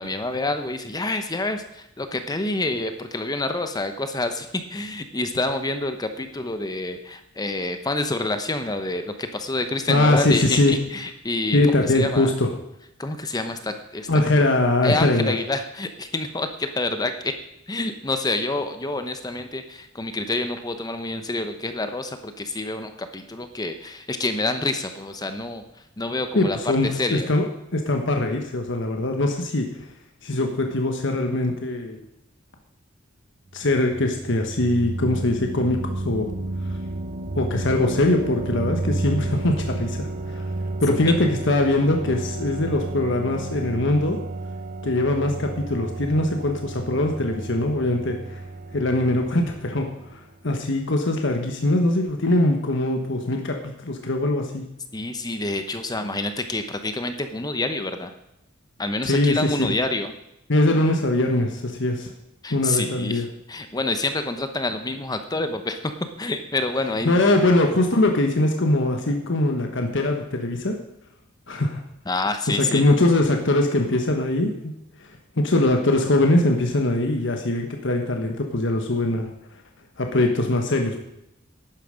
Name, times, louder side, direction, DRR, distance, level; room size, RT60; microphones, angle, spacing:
voice 1, 0.0-12.3 13.0-14.1 14.3-14.4 14.8-17.3 17.7-25.6 26.0-26.6 26.9-27.3 54.9-58.1 58.8-60.1 62.4-65.9 66.2-67.3 72.1-72.8, left 2 dB, 20° left, 8 dB, 0.8 m, -27 dB
voice 2, 9.9-10.7 11.5-12.5 14.1-15.3 26.3-27.5 27.7-29.9 30.2-32.0 33.5-36.3 37.3-40.4 40.8-44.2 44.8-48.4 48.7-54.6 59.0-59.7 60.5-62.1 62.5-63.3 67.0-70.8 71.5-71.8 72.5-74.7 75.0-75.1 75.4-79.3 80.0-81.0, left 2 dB, 65° left, 3 dB, 1.4 m, -22 dB
sound 1, 33.5-50.2, right 2 dB, 40° right, 0.9 m, -32 dB
12.0 x 9.1 x 5.2 m, 0.83 s
head